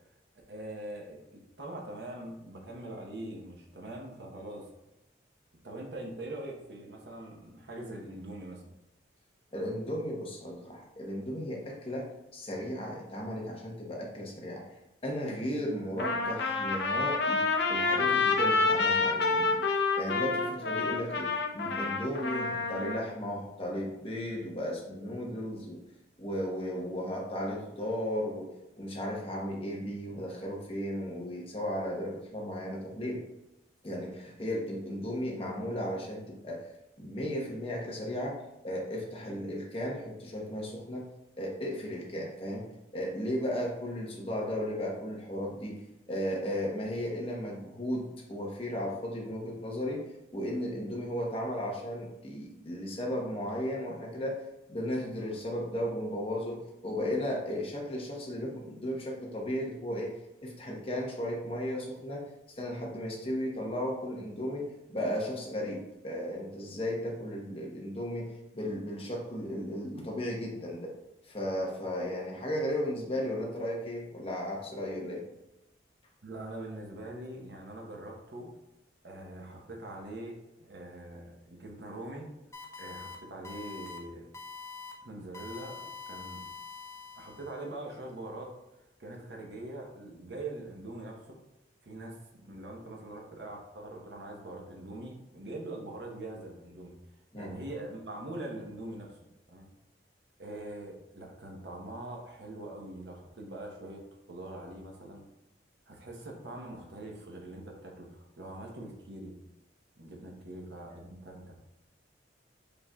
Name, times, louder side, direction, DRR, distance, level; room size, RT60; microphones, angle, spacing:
voice 1, 0.5-4.7 5.6-8.7 76.2-78.5 79.0-82.3 82.8-84.2 85.0-86.5 87.2-88.5 89.0-91.4 91.8-97.0 97.4-99.2 99.5-99.7 100.4-104.0 104.3-105.2 105.9-109.3 110.0-111.6, right 1 dB, 65° right, 0 dB, 0.9 m, -43 dB
voice 2, 9.5-12.1 12.3-14.6 15.0-17.4 17.7-19.6 20.0-25.8 26.2-28.5 28.8-33.2 33.8-36.6 37.0-38.4 38.6-41.0 41.4-42.6 42.9-45.8 46.1-50.0 50.3-54.4 54.7-60.1 60.4-68.3 68.5-70.9 71.3-75.2 97.3-97.5, equal, 30° left, -2 dB, 0.9 m, -35 dB
Trumpet, 16.0-23.0, left 3 dB, 60° left, 0.6 m, -28 dB
sound 1, 82.5-83.2 83.4-84.0 84.3-84.9 85.3-87.7, left 5 dB, 15° left, 0.4 m, -45 dB
5.2 x 4.2 x 2.3 m, 0.92 s
head